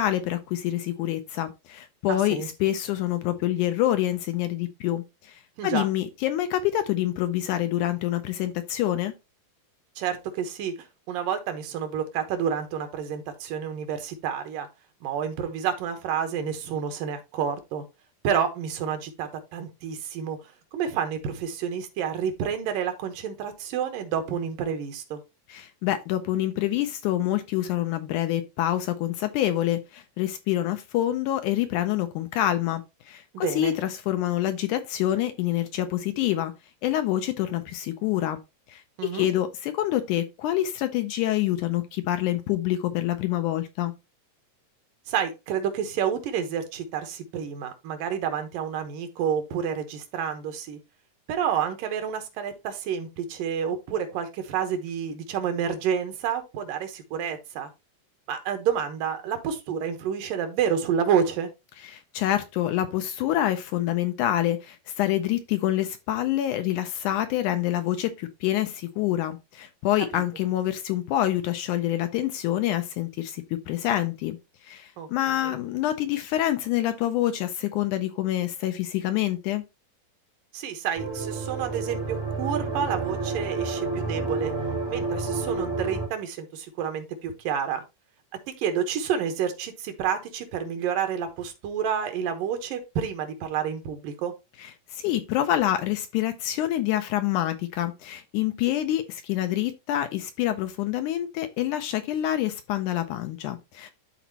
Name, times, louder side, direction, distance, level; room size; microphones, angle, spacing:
voice 1, 0.0-9.1 25.5-36.5 36.8-38.4 38.7-43.9 61.8-74.4 74.6-79.6 94.6-103.9, left 13 dB, 80° left, 1.9 m, -27 dB
voice 2, 2.1-2.5 5.6-5.9 10.0-10.7 11.1-14.7 15.0-17.8 18.2-25.2 33.3-33.7 39.0-39.3 45.1-50.8 51.3-57.7 58.3-61.5 70.1-70.2 75.0-75.6 80.5-84.5 84.9-87.8 88.6-94.3, right 8 dB, 80° right, 2.6 m, -29 dB
sound 1, 81.0-86.1, right 3 dB, 20° right, 0.8 m, -30 dB
12.0 x 4.1 x 2.8 m
omnidirectional pair, 3.9 m